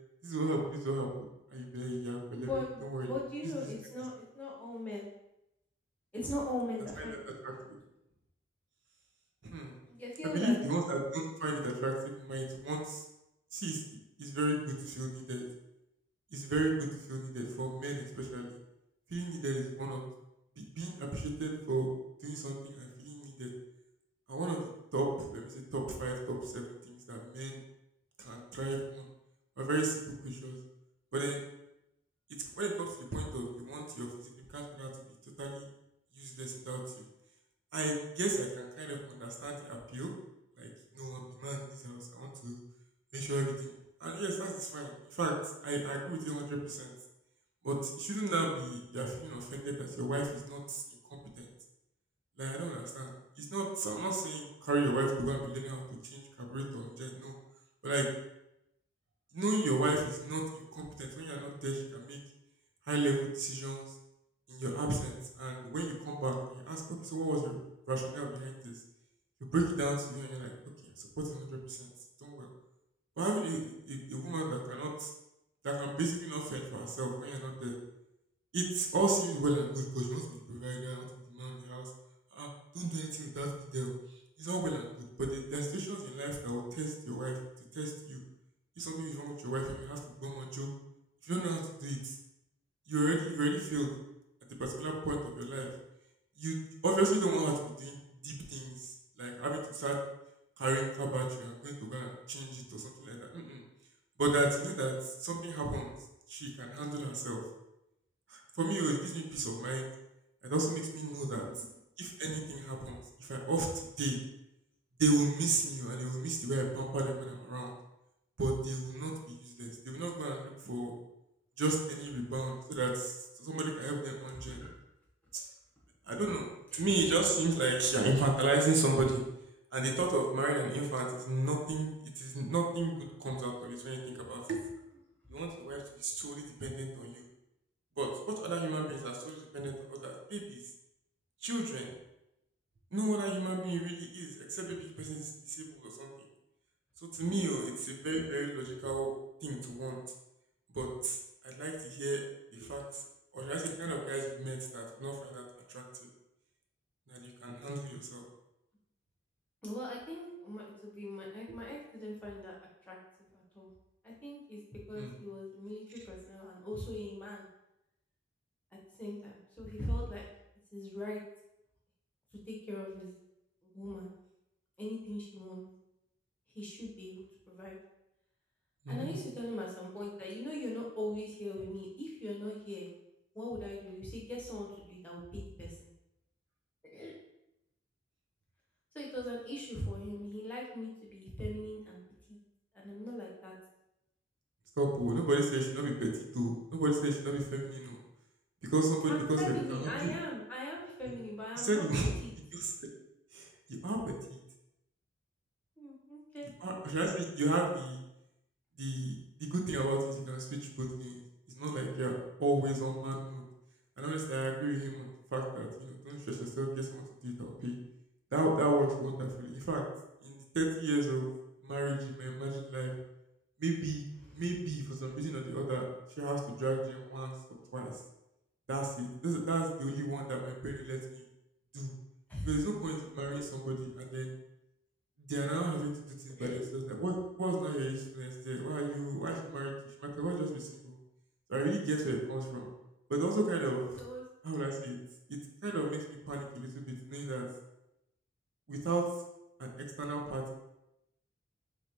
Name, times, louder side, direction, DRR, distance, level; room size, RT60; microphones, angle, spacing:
voice 1, 0.2-1.1 1.5-2.5 2.8-3.1 3.6-3.7 7.4-7.5 9.4-9.7 10.2-13.0 13.5-13.8 14.2-15.4 16.3-18.5 19.1-20.0 20.6-21.9 22.2-23.5 24.3-27.6 28.2-29.1 29.6-30.6 31.1-31.4 32.5-34.1 34.4-34.9 35.4-35.6 36.2-37.0 37.7-40.1 40.6-40.7 40.9-42.6 43.1-43.7 44.0-45.4 45.6-46.9 47.6-50.8 51.4-51.5 52.4-53.1 53.4-55.8 56.1-57.3 57.8-58.1 59.3-62.2 62.9-63.9 64.5-67.6 67.9-68.7 69.5-70.5 70.8-70.9 71.2-71.9 72.2-72.5 73.2-75.1 75.6-77.7 78.5-81.9 82.3-82.5 82.7-83.9 84.4-87.4 87.7-88.2 88.8-90.7 91.2-92.1 92.9-93.9 94.6-95.7 96.4-98.0 98.2-100.0 100.6-103.6 104.2-105.9 106.3-107.4 108.3-109.9 110.4-111.4 112.0-114.2 115.0-117.7 118.4-120.9 121.6-123.1 123.4-124.6 125.3-125.4 126.1-126.5 126.7-129.2 129.7-134.6 135.3-137.2 138.0-140.6 141.4-141.9 142.9-146.1 147.0-149.1 149.4-150.0 150.7-151.2 151.4-152.2 152.5-153.0 153.3-155.4 155.7-155.8 157.1-158.2 165.0-165.1 178.9-179.2 194.8-198.0 198.7-200.1 201.6-202.1 202.5-202.7 203.3-204.0 204.3-204.4 206.6-208.0 208.8-211.2 211.5-213.4 214.0-217.7 218.3-219.8 220.2-221.3 221.6-222.9 223.6-224.0 224.3-225.9 226.2-227.3 227.7-227.9 228.7-231.2 231.7-231.9 232.4-234.3 235.3-235.9 236.2-239.7 240.0-241.0 241.5-242.7 243.1-244.0 244.4-245.0 245.3-247.5 248.7-249.1 249.6-250.5, right 2 dB, 70° right, 2 dB, 0.6 m, -34 dB
voice 2, 2.3-5.1 6.1-7.2 7.6-7.7 9.8-10.6 111.3-111.4 124.5-124.7 126.7-126.8 147.3-147.7 159.6-162.5 162.9-163.0 163.3-163.7 164.0-167.5 169.0-170.3 170.7-171.2 172.3-173.1 173.7-174.1 174.8-175.6 176.5-177.8 178.9-182.9 183.3-185.9 186.9-187.2 188.9-192.0 192.3-192.4 192.7-193.5 199.1-202.3 205.8-206.5 232.3-232.5 236.4-236.7 244.0-244.3, left 1 dB, 10° left, -4 dB, 0.8 m, -41 dB
3.9 x 3.2 x 2.9 m, 0.86 s
head